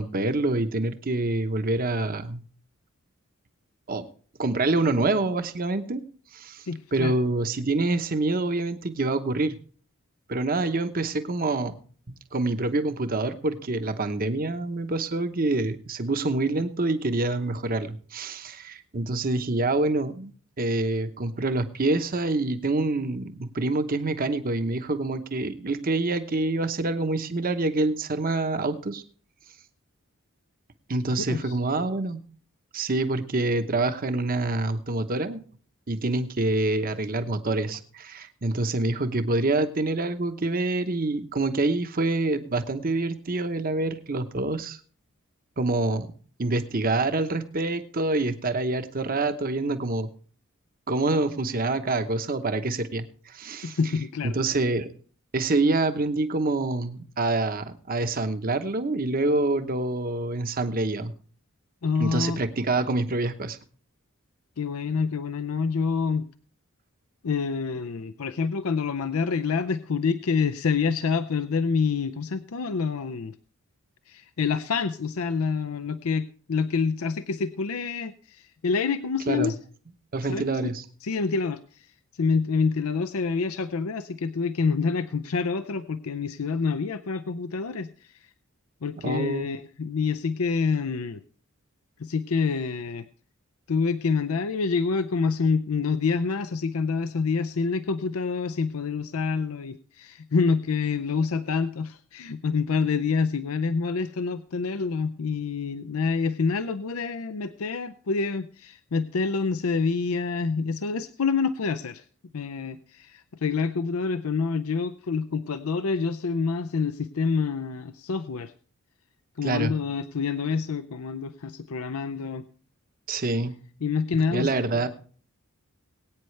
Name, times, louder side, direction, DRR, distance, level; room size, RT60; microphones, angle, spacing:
voice 1, 0.0-2.4 3.9-4.1 4.4-6.0 6.3-6.6 6.9-9.6 10.3-11.8 12.3-29.0 30.9-32.2 32.7-35.4 35.9-44.8 45.6-46.1 46.4-50.1 50.9-53.8 54.2-54.9 55.3-61.1 62.0-63.6 79.3-79.5 80.1-80.7 89.0-89.5 119.4-119.7 123.1-123.5 124.3-124.9, right 2 dB, 45° right, 9 dB, 1.0 m, -26 dB
voice 2, 6.7-7.2 31.2-31.6 53.6-54.4 61.8-62.4 64.6-66.3 67.2-73.4 74.1-79.6 80.3-80.6 81.0-88.3 88.8-91.2 92.0-93.1 93.7-112.0 112.3-118.5 119.4-122.5 123.8-124.5, left 5 dB, 85° left, 12 dB, 0.5 m, -27 dB
22.0 x 9.1 x 3.2 m, 0.43 s
head